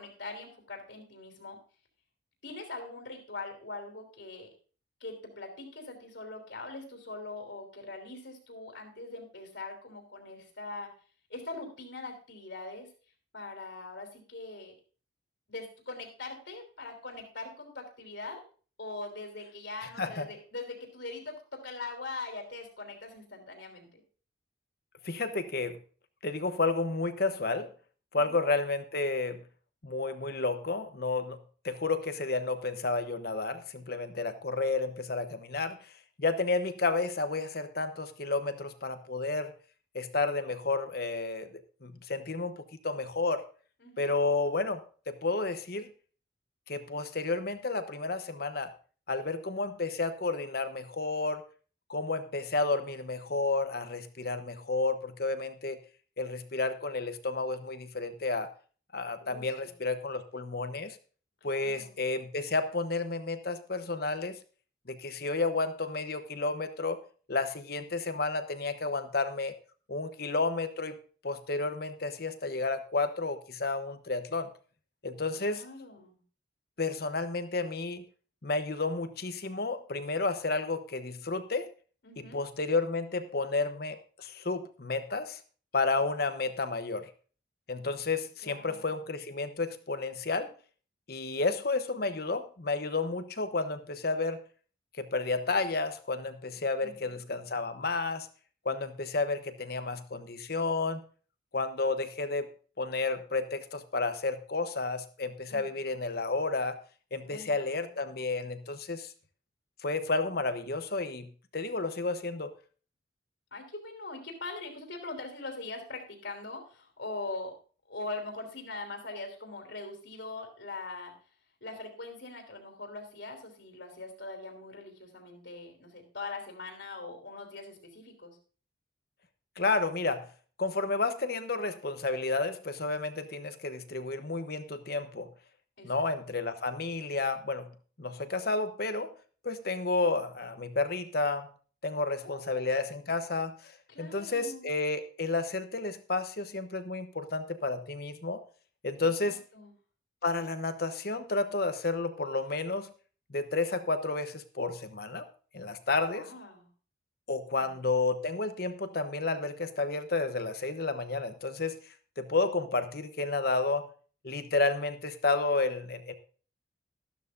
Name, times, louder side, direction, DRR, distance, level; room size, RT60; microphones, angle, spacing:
voice 1, 0.0-1.6 2.4-4.5 5.0-10.9 11.3-12.9 13.3-14.7 15.5-18.4 18.8-24.0 28.1-28.4 43.8-44.1 59.2-59.7 61.4-62.0 75.4-76.2 82.0-82.4 88.4-89.0 96.8-97.2 105.5-105.9 107.2-108.0 113.5-117.6 117.9-121.1 121.6-128.4 135.8-136.0 142.2-142.9 143.9-144.6 149.0-149.7 156.0-156.7 157.6-157.9, left 3 dB, 75° left, 3 dB, 3.3 m, -42 dB
voice 2, 20.0-20.3 25.0-25.8 26.2-27.7 28.1-29.4 29.8-31.4 31.6-35.9 36.2-39.5 39.9-43.4 44.0-44.8 45.1-45.9 46.7-48.7 49.1-51.4 51.9-55.8 56.2-58.5 58.9-61.0 61.4-64.4 64.9-67.0 67.3-69.6 69.9-71.0 71.2-74.5 75.0-75.6 76.8-78.0 78.4-81.7 82.2-85.4 85.7-87.1 87.7-90.5 91.1-94.4 95.0-98.3 98.6-101.0 101.5-102.5 102.8-106.8 107.1-109.1 109.8-112.5 129.6-130.3 130.6-135.3 135.8-137.7 138.0-139.1 139.4-141.5 141.8-148.4 148.8-149.4 150.2-152.9 153.3-155.3 155.5-156.2 157.3-161.8 162.2-163.9 164.2-166.1, left 3 dB, 55° left, 10 dB, 1.0 m, -31 dB
13.5 x 12.5 x 2.6 m, 0.39 s
head